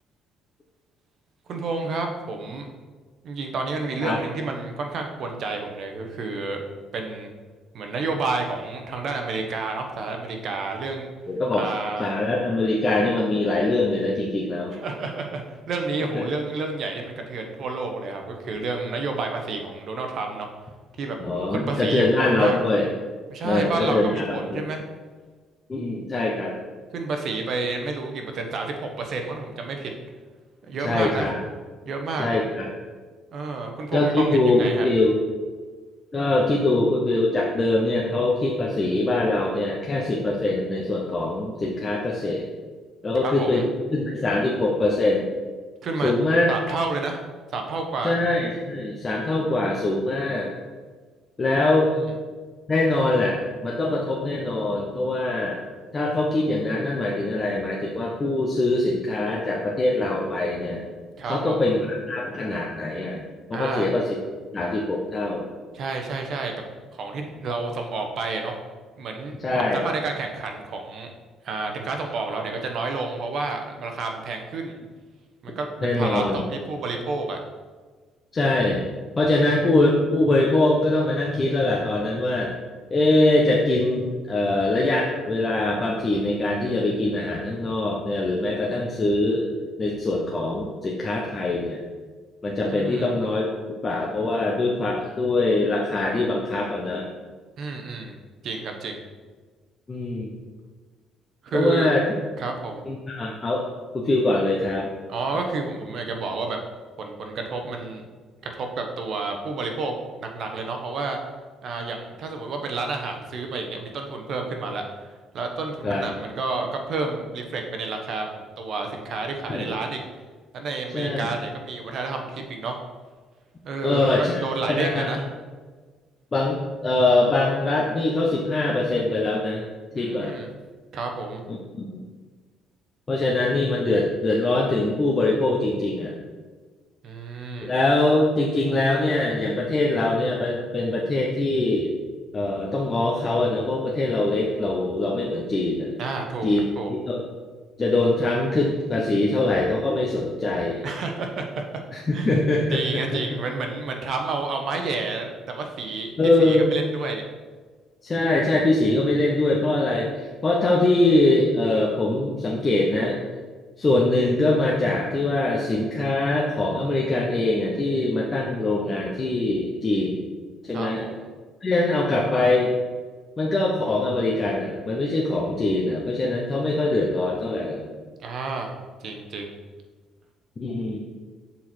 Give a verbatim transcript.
คุณพงษ์ครับผมจริงๆตอนนี้มันมีเรื่องหนึ่งครับที่มันค่อนข้างกวนใจผมเลยก็คือเป็นเหมือนนโยบายของทางด้านอเมริกาเนาะสหรัฐอเมริกาเรื่องผมก็บอกอ่า สหรัฐอเมริกานี่มันมีหลายเรื่องเลยนะจริงๆแล้ว เรื่องนี้โหเรื่องเรื่องใหญ่ที่มันกระเทือนทั่วโลกเลยครับก็คือเรื่องนโยบายภาษีของโดนัลด์ทรัมป์เนาะที่แบบโอ้อ๋อโหขึ้นภาษีอสะเทือนบ้านย่างโหดมากเราด้วยเออใช่บ้านสะเทือนเราก็มีผบ้านเราด้วยลใช่ไหมอืมใช่ครับขึ้นภาษีไปไม่รู้กี่เปอร์เซ็นต์สามสิบหกเปอร์เซ็นต์ว่าผมจำไม่ผิดเยอะใช่มากนะครับเยอะมากใช่ครับเออคุณพก็งษ์มีความเห็นคิดดูยังไงฮะคุณบิวก็คิดดูคุณบิวจากเดิมเนี่ยเขาคิดภาษีบ้านเราเนี่ยแค่สิบเปอร์เซ็นต์ในส่วนของสินค้าเกษตรแล้วก็ขึ้นไปครับผม ขึ้นไปสามสิบหกเปอร์เซ็นต์ขึ้นมาสูงมาก สามเท่าเลยนะสามเท่ากว่าใช่ใช่สามเท่ากว่าสูงมากแล้วแน่นอนแหละมันต้องกระทบแน่นอนเพราะว่าถ้าเขาคิดอย่างนั้นนั่นหมายถึงอะไรหมายถึงว่าผู้ซื้อสินค้าจากประเทศเราไปเนี่ยเขาต้องครับผมเป็นมาร์กอัพขนาดไหนอ่ะเพราะอ่เขาเสียภาษีาสามสิบหกเท่าใช่ใช่ใช่กับของที่เราส่งออกไปอะเนาะเหมือนใช่ความสามารถในการแข่งขันของอ่าสินค้าส่งออกเราเนี่ยก็จะน้อยลงเพราะว่าราคามันแพงขึ้นมันก็เป็นแน่นภาระอน ตกที่ผู้บริโภคอ่ะใช่เพราะฉะนั้นผู้ผู้บริโภคก็ต้องมานั่งคิดแล้วแหละตอนนั้นว่าเอ๊ะจะกินเอ่อระยะเวลาความถี่ในการที่จะไปกินอาหารข้างนอกเนี่ยหรือแม้กระทั่งซื้อในส่วนของสินค้าไทยเนี่ยมันจำเป็นอืที่ต้องน้อยมหรือเปล่าเพราะว่าด้วยความด้วยราคาที่บังคับอ่ะนะอืมอืมจริงครับจริงอืมเพคือราะว่าครับผม เอาเอาคุณฟิลก่อนเลยครับอ๋อก็คือผมผมอยากจะบอกว่าแบบผลผลกระทบมันกระทบกับตัวผู้บริโภคหนักๆเลยเนาะเพราะว่าอ่าอย่างถ้าสมมติว่าเป็นร้านอาหารซื้อไปอย่างเงี้ยมีต้นทุนเพิ่มขึ้นมาแล้วแล้วต้นทุนนั้นอ่ะมันครับก็ก็เพิ่มรีเฟล็กไปในราคาตัวสินค้าที่ขายในร้านอีกแล้วในอเมใช่ริกาเนี่ยก็มีวัฒนธรรมทิปอีกเนาะเออเออใช่โดนหลายวัฒนธรรม เด้งเลยนะบางเอ่อบางรัฐนี่เขาสิบห้าเปอร์เซ็นต์ไปแล้วนะทิปอ่ะอืมครับผมอืมเพราะฉะนั้นนี่มันเดือดเดือดร้อนถึงผู้บริโภคจริงๆอ่ะอืมแล้วจริงๆแล้วเนี่ยอย่างประเทศเราเนี่ยเป็นเป็นประเทศที่เอ่อต้องง้อเขาอะนะเพราะประเทศเราเล็กเราเราไม่เหมือนจีนอ่ะอ่าถูกจีนครับถูก จะโดนทรัมป์ขึ้นภาษีเท่าไหร่เขาก็ไม่สนใจ จริงนะจริงมันเหมือนเหมือนทรัมป์เอาเอาไม้แหย่แต่ว่าสีเอพี่สีก็ไปเล่นอ ด้วยใช่ใช่พี่ศรีก็ไม่เล่นด้วยเพราะอะไรเพราะเท่าที่เอ่อผมสังเกตนะส่วนหนึ่งก็มาจากที่ว่าสินค้าของอเมริกันเองอ่ะที่มาตั้งโรงงานที่จีนใช่ไหมครับผมเพราะฉะนั้นเอากลับไปมันก็ของอเมริกันอะมันไม่ใช่ของจีนอ่ะเพราะฉะนั้นเขาไม่ค่อยเดือดร้อนเท่าไหร่อ่าจริงจริงอืม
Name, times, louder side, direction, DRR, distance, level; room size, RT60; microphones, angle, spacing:
voice 1, 1.5-2.7 3.2-6.6 6.9-7.3 7.7-11.1 11.5-12.1 14.7-20.5 21.0-22.6 23.3-24.8 26.9-29.9 30.6-31.3 31.8-32.3 33.3-34.9 43.2-43.6 45.8-46.1 46.5-47.2 47.5-48.2 61.2-61.7 63.5-63.9 65.7-66.6 66.9-68.6 69.0-71.1 71.4-74.8 75.4-77.4 92.7-93.1 97.6-98.1 98.4-99.0 101.4-101.9 102.4-102.8 105.1-106.6 107.0-108.0 108.4-111.2 111.6-114.8 115.3-120.0 120.5-122.8 123.6-125.2 129.9-130.5 130.9-131.4 137.0-137.7 146.0-146.9 150.8-151.8 152.1-152.3 152.7-156.1 156.4-157.2 170.7-171.3 178.2-178.7 179.0-179.6, right 3 dB, 60° right, 4 dB, 1.1 m, -30 dB
voice 2, 11.3-11.7 12.0-14.7 16.1-16.2 21.2-22.9 23.4-24.7 25.7-26.5 30.8-31.3 32.2-32.7 33.9-35.2 36.1-42.5 43.0-43.7 43.9-45.3 46.0-46.5 48.0-50.5 51.4-51.9 52.7-55.6 55.9-60.8 61.2-63.2 63.5-64.2 64.5-65.5 69.4-69.8 75.8-76.4 78.3-78.8 79.2-82.5 82.9-89.5 89.8-91.8 92.4-93.5 93.8-97.1 99.9-100.3 101.5-102.0 102.8-103.7 103.9-104.9 115.8-116.1 119.5-119.7 120.9-121.3 123.8-125.1 126.3-129.6 129.9-130.3 131.5-132.0 133.1-136.2 137.6-141.9 142.3-145.9 146.4-147.2 147.8-150.8 151.9-153.2 156.2-156.7 158.0-163.2 163.8-170.2 170.6-171.0 171.6-172.7 173.4-177.8 180.6-181.0, left 2 dB, 30° left, -3 dB, 1.0 m, -23 dB
7.3 x 4.4 x 4.5 m, 1.4 s
supercardioid pair, 80°, 0 cm